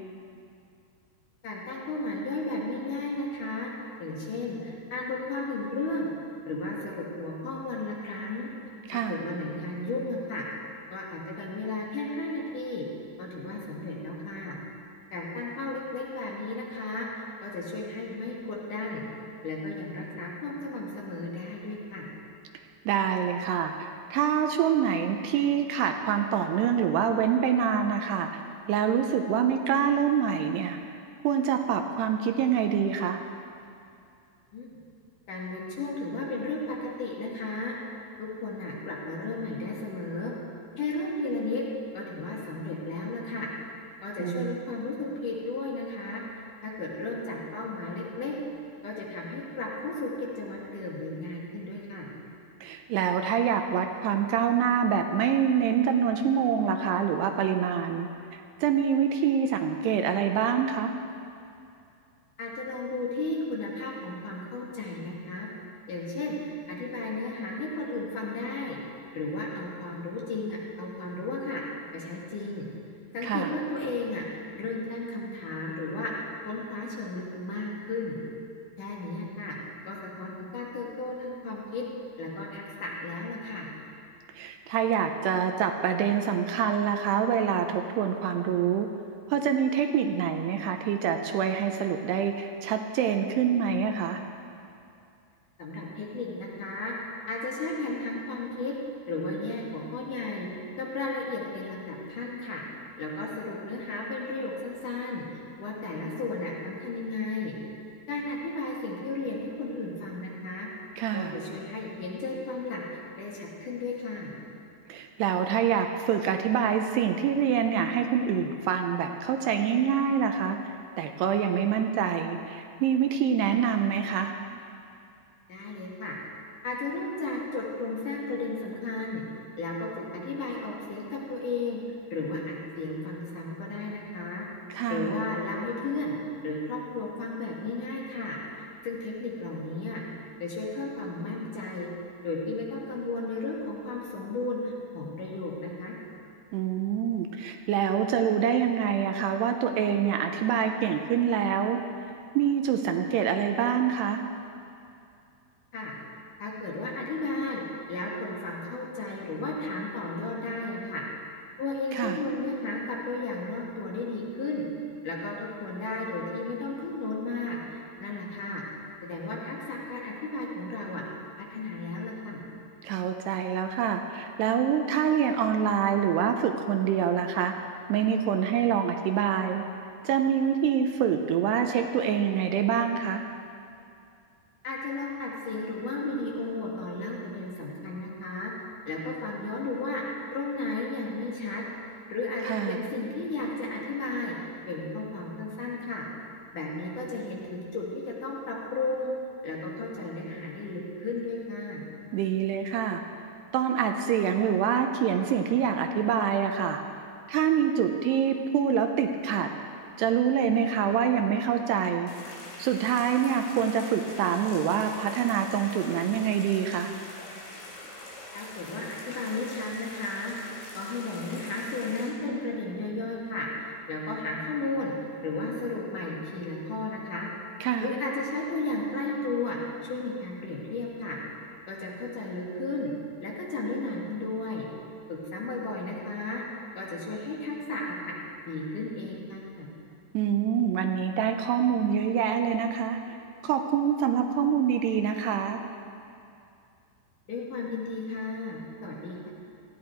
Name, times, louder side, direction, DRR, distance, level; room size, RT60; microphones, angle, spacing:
voice 1, 1.4-3.7 4.0-6.1 6.5-8.5 8.9-10.4 10.9-12.8 13.2-14.6 15.1-19.0 19.4-22.0 34.5-34.8 35.3-37.8 38.2-40.3 40.8-41.6 41.9-43.5 44.0-46.2 46.6-48.3 48.8-52.1 62.4-65.5 65.9-68.8 69.1-71.6 71.9-72.7 73.1-76.1 76.4-78.2 78.8-79.6 79.9-81.8 82.2-83.7 95.6-96.9 97.3-98.7 99.1-100.5 100.8-102.6 103.0-105.2 105.6-107.5 108.1-110.7 111.1-114.3 125.5-126.1 126.6-129.2 129.6-131.8 132.1-134.5 134.9-136.1 136.4-140.0 140.4-141.9 142.2-145.9 155.7-156.0 156.4-157.6 157.9-161.0 161.6-164.6 165.0-168.6 169.0-171.0 171.4-172.4 184.6-188.5 188.9-190.0 190.3-191.6 192.1-194.3 194.7-196.0 196.5-199.1 199.4-201.8 218.3-220.3 220.7-224.9 225.2-227.3 227.8-231.2 231.7-232.9 233.2-234.7 235.1-236.4 236.7-238.1 238.4-239.7 247.3-249.3, left 2 dB, 55° left, -3 dB, 2.8 m, -34 dB
voice 2, 22.9-28.4 28.7-30.8 31.2-33.2 44.2-44.6 52.6-60.9 73.2-73.5 84.3-88.9 89.3-94.2 111.0-111.4 114.9-120.6 121.0-124.4 134.7-135.1 146.5-151.8 152.4-154.2 161.9-162.2 172.8-177.5 177.9-179.6 180.0-183.2 192.5-192.8 202.1-203.0 203.5-206.8 207.3-209.5 210.0-212.1 212.6-216.9 227.6-227.9 240.1-243.2 243.4-245.6, right 8 dB, 80° right, 5 dB, 2.7 m, -26 dB
sound 1, 212.1-222.1, left 1 dB, 85° left, 4.9 m, -44 dB
18.5 x 15.0 x 4.5 m, 2.5 s
omnidirectional pair, 5.0 m